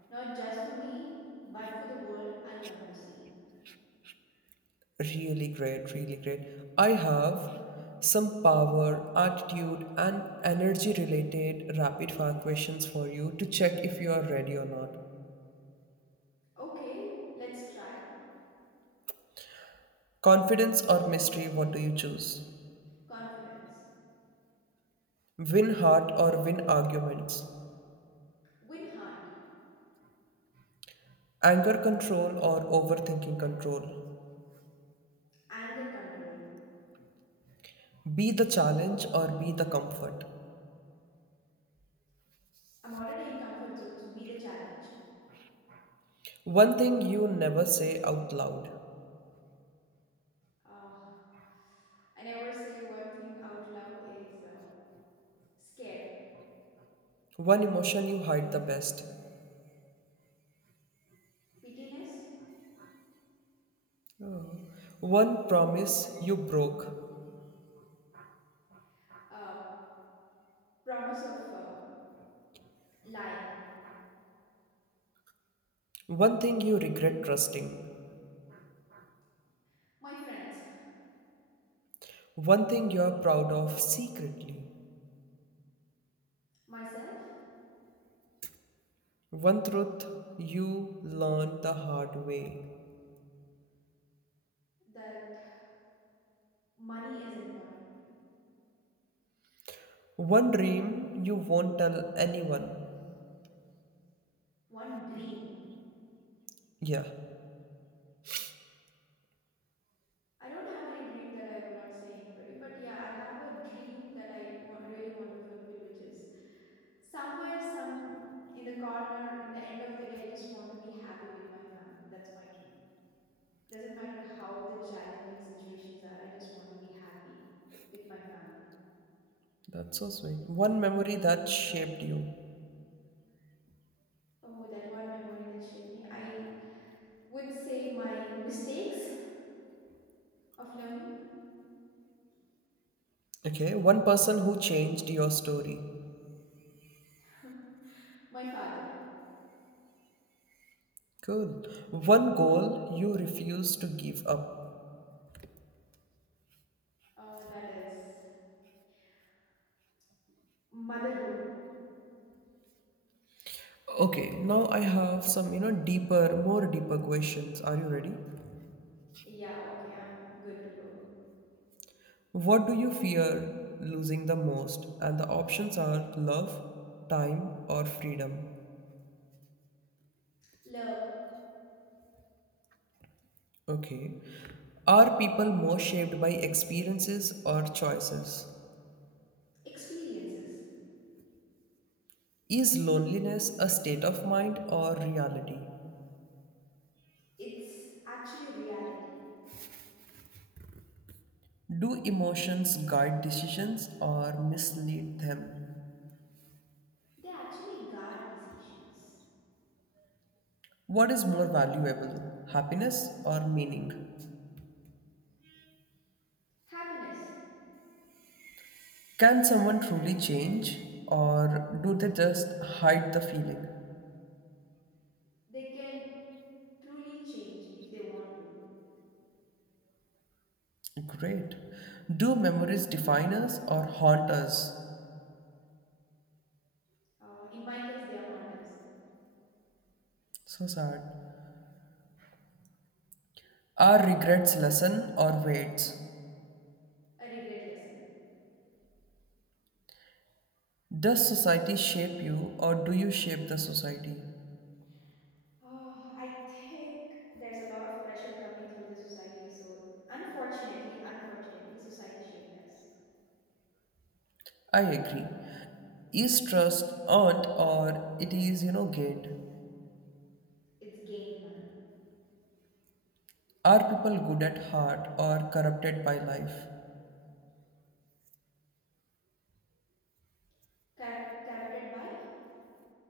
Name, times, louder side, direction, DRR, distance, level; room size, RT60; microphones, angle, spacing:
voice 1, 0.1-3.2 16.6-18.0 23.1-23.8 28.6-29.2 35.5-36.4 42.8-44.9 50.6-51.2 51.5-54.7 55.6-56.0 61.6-62.2 69.0-69.6 70.9-71.8 73.0-73.5 80.0-80.8 86.7-87.3 94.9-95.6 96.8-97.9 104.7-105.5 110.4-116.7 117.1-118.2 118.5-122.7 123.7-127.3 127.9-128.6 134.4-137.0 137.3-139.3 140.6-141.1 147.2-147.5 147.8-148.9 157.2-158.0 158.9-159.2 160.7-161.4 169.2-171.0 180.6-181.0 189.6-190.6 197.4-199.2 207.2-209.1 216.7-217.4 225.5-226.1 226.8-228.6 237.2-238.7 247.2-248.0 254.9-255.1 255.6-259.8 260.1-262.8 270.8-271.7 281.0-282.2, equal, 20° left, -10 dB, 3.5 m, -43 dB
voice 2, 5.0-6.4 6.8-7.4 8.0-14.9 19.4-19.7 20.2-22.4 25.4-27.4 31.4-34.0 38.1-40.1 45.7-45.8 46.2-48.7 57.4-58.9 64.2-64.6 65.0-66.9 68.1-68.3 69.1-69.2 73.8-74.0 76.1-77.8 82.0-84.6 89.3-90.1 90.4-92.5 99.7-99.8 100.2-102.8 106.8-107.1 108.3-108.5 129.7-132.3 143.4-145.8 151.3-154.4 163.5-168.2 172.3-173.5 173.8-176.5 177.1-178.5 183.7-184.5 184.9-188.4 192.5-195.7 199.6-199.7 201.7-205.6 210.9-214.0 219.2-223.7 231.0-231.5 231.8-234.7 240.5-241.1 243.8-245.9 250.9-254.3 264.7-265.7 266.1-269.3 273.6-276.6, right 3 dB, 50° right, 11 dB, 0.5 m, -28 dB
15.0 x 6.8 x 9.2 m, 2.5 s
head